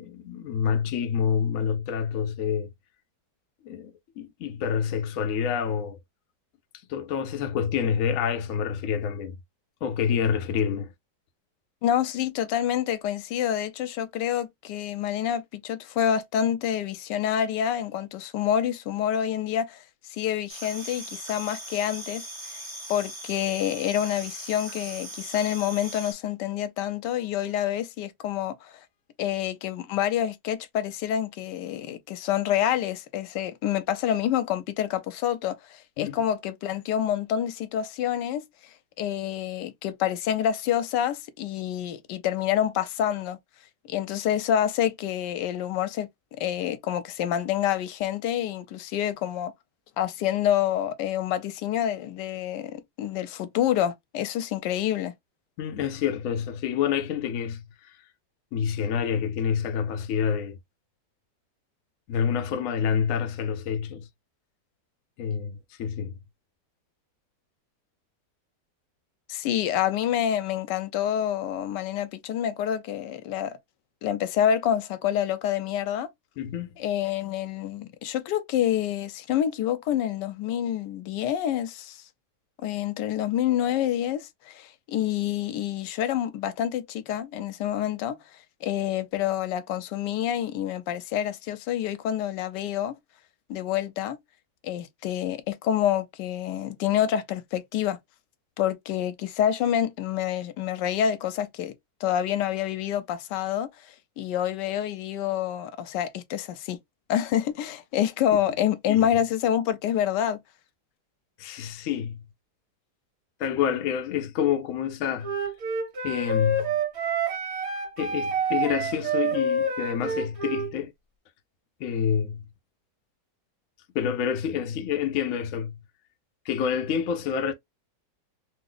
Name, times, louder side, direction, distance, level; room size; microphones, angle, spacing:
voice 1, 0.0-2.7 3.6-6.0 6.9-9.4 9.8-10.9 36.0-36.3 55.6-57.9 58.5-60.6 62.1-64.1 65.2-66.1 76.4-76.7 108.9-109.0 111.4-112.2 113.4-115.3 116.0-116.7 118.0-120.9 121.8-122.5 123.9-125.8 126.5-127.5, left 7 dB, 65° left, 0.9 m, -27 dB
voice 2, 11.8-22.3 22.9-28.8 29.2-43.4 43.9-49.5 50.0-55.1 69.3-73.6 74.0-76.1 76.8-82.0 82.6-88.2 88.6-93.0 93.5-94.2 94.6-98.0 98.6-101.7 102.0-106.8 107.1-110.4, left 10 dB, 85° left, 1.2 m, -27 dB
sound 1, 20.5-26.1, right 1 dB, 25° right, 0.8 m, -40 dB
Wind instrument woodwind instrument, 115.2-120.7, right 3 dB, 40° right, 1.4 m, -28 dB
3.1 x 2.0 x 3.7 m
omnidirectional pair, 1.8 m